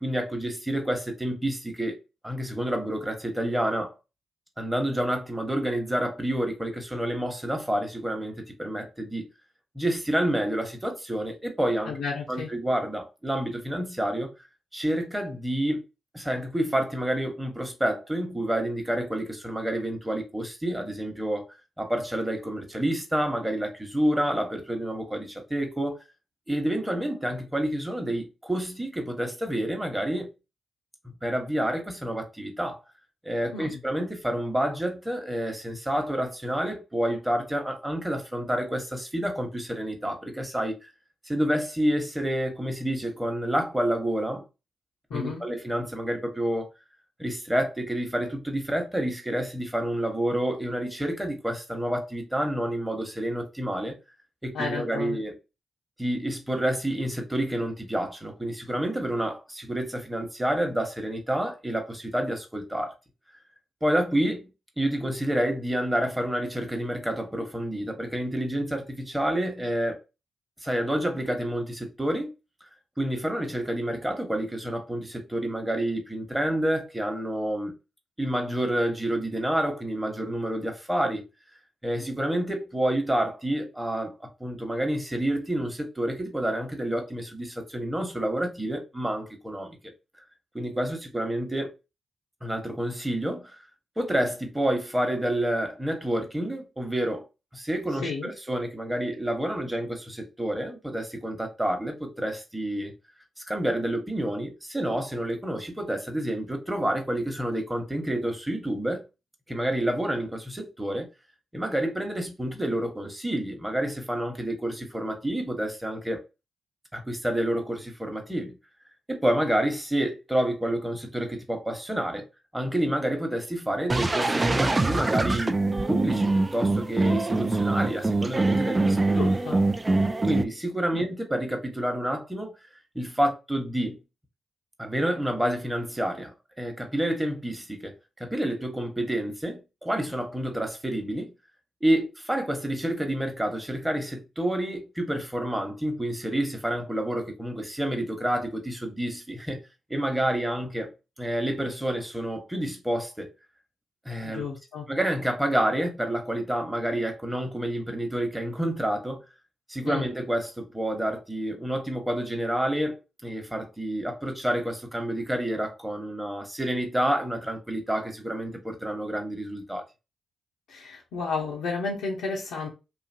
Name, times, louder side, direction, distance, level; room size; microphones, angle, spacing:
voice 1, 0.0-2.0 2.2-4.0 4.6-9.3 9.7-11.9 12.3-14.3 14.7-15.8 16.1-21.5 21.8-26.0 26.5-30.3 31.2-32.8 33.2-40.8 41.2-44.4 45.1-46.7 47.2-53.9 54.4-55.3 56.0-62.9 63.8-64.5 64.8-70.0 70.6-72.3 73.0-77.7 78.2-81.2 81.8-84.1 84.4-89.8 90.5-91.7 92.4-93.6 94.0-97.2 97.5-102.9 103.5-109.0 109.5-111.1 111.5-116.2 116.9-118.6 119.1-122.2 122.5-125.6 125.9-129.6 130.3-132.5 132.9-134.0 134.8-141.3 141.8-149.6 149.9-150.9 151.2-153.3 154.0-154.5 154.9-159.2 159.7-169.8, right 1 dB, 10° right, 1.1 m, -29 dB
voice 2, 11.8-12.5 33.5-33.8 45.1-45.5 54.5-55.2 97.9-98.3 129.1-129.6 130.9-131.0 154.2-154.9 159.8-160.1 170.7-172.7, left 4 dB, 85° left, 0.7 m, -32 dB
sound 1, 123.9-130.4, right 2 dB, 30° right, 0.4 m, -24 dB
2.7 x 2.5 x 2.6 m
supercardioid pair, 45°, 0 cm